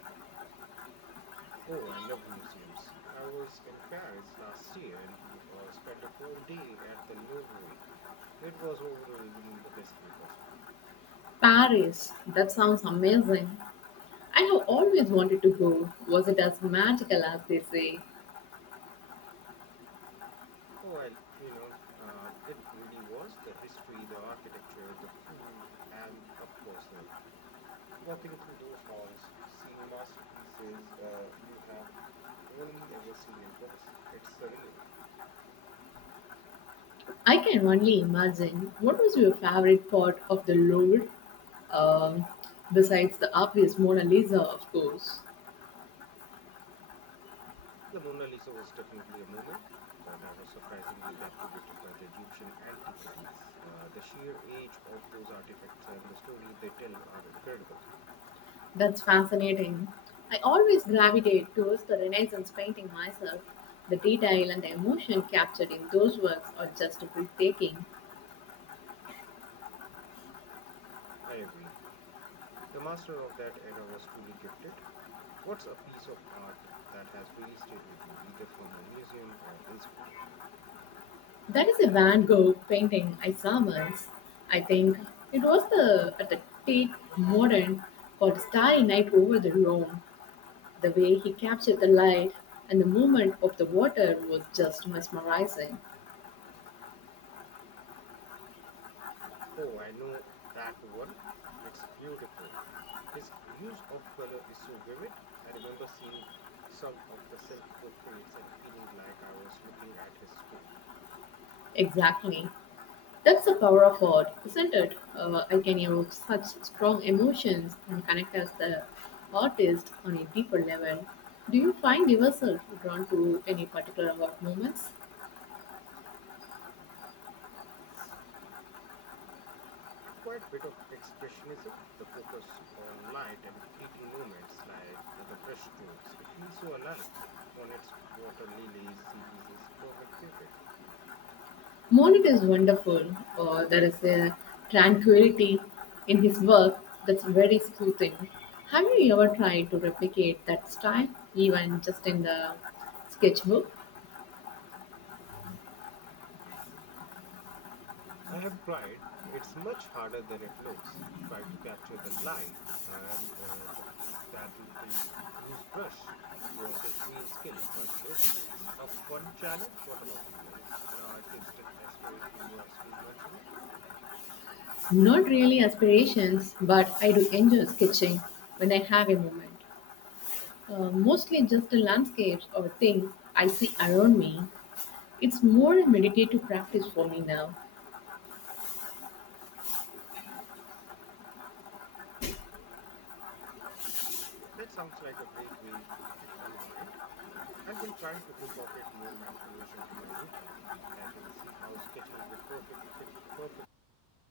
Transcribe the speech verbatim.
Oh, I love museums. I was in Paris last year and uh, spent a full day at the Louvre. It was overwhelming in the best way possible. Paris. That sounds amazing. I have always wanted to go. Was it as magical as they say? Oh, I, you know, uh, it really was the history, the architecture, the food, and of course, the art. Walking through those halls, seeing masterpieces uh, you have only ever seen in books, it's surreal. I can only imagine. What was your favorite part of the Louvre? Um, Besides the obvious Mona Lisa, of course. The Mona Lisa was definitely a moment, but I was surprisingly captivated by the Egyptian antiquities. Uh, the sheer age of those artifacts and the story they tell are incredible. That's fascinating. I always gravitate towards the Renaissance painting myself. The detail and the emotion captured in those works are just breathtaking. I agree. The master of that era was truly gifted. What's a piece of art that has really stayed with you, either from a museum or elsewhere? That is a Van Gogh painting I saw once. I think it was the at the Tate Modern called Starry Night over the Rhone. The way he captured the light and the movement of the water was just mesmerizing. Oh, I know that one. It's beautiful. His use of color is so vivid. I remember seeing some of the self portraits and feeling like I was looking at his soul. Exactly. That's the power of art, isn't it? Uh, I can evoke such strong emotions and connect as the artist on a deeper level. Do you find yourself drawn to any particular art movements? Quite a bit of expressionism, the focus on light and fleeting moments like the brushstrokes. It feels so alive. Monet's water lilies series is perfect favorite. Monet is wonderful. Uh, there is a tranquility in his work that's very soothing. Have you ever tried to replicate that style, even just in the sketchbook? I have tried. It's much harder than it looks. Try to capture the light and uh, the, that little loose brush work is real skill, but it's a fun challenge. What about you? Any uh, artistic aspiration you are still nurturing? Not really aspirations, but I do enjoy sketching when I have a moment. Uh, mostly just the landscapes or things I see around me. It's more a meditative practice for me now. That sounds like a great way to unwind. I've been trying to incorporate more mindfulness into my routine. I can see how sketching would perfect fit perfect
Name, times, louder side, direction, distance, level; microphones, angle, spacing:
voice 1, 1.7-8.0 8.4-10.4 20.8-27.2 27.6-32.1 32.5-34.9 47.9-49.7 50.0-57.9 71.3-71.7 72.7-74.9 75.4-76.6 76.9-80.1 99.6-101.3 101.6-102.6 103.1-105.1 105.4-106.3 106.7-110.7 130.0-137.1 137.5-140.5 158.3-162.6 162.9-163.9 164.3-165.1 165.4-166.1 166.6-168.2 168.5-173.5 194.6-197.0 197.6-200.6 200.9-203.7, right 3 dB, 65° right, 4.7 m, -47 dB
voice 2, 11.4-11.9 12.4-13.5 14.3-18.0 37.3-41.1 41.7-42.3 42.7-45.1 58.8-59.9 60.4-63.4 63.9-67.7 81.5-83.9 84.5-85.0 85.3-86.4 86.7-86.9 87.2-87.8 88.2-89.9 90.8-92.3 92.7-95.7 111.8-112.5 113.3-114.3 114.6-114.9 115.2-116.5 116.8-118.8 119.3-119.8 120.1-121.0 121.5-122.6 122.8-123.7 124.0-124.7 141.9-144.3 144.7-145.6 146.1-146.8 147.1-148.1 148.7-151.1 151.4-151.8 152.1-152.5 153.2-153.7 168.2-168.3 174.9-178.2 178.6-179.4 180.7-183.1 183.4-184.5 185.2-187.5 192.2-192.3, left 7 dB, 85° left, 2.1 m, -24 dB
omnidirectional pair, 1.8 m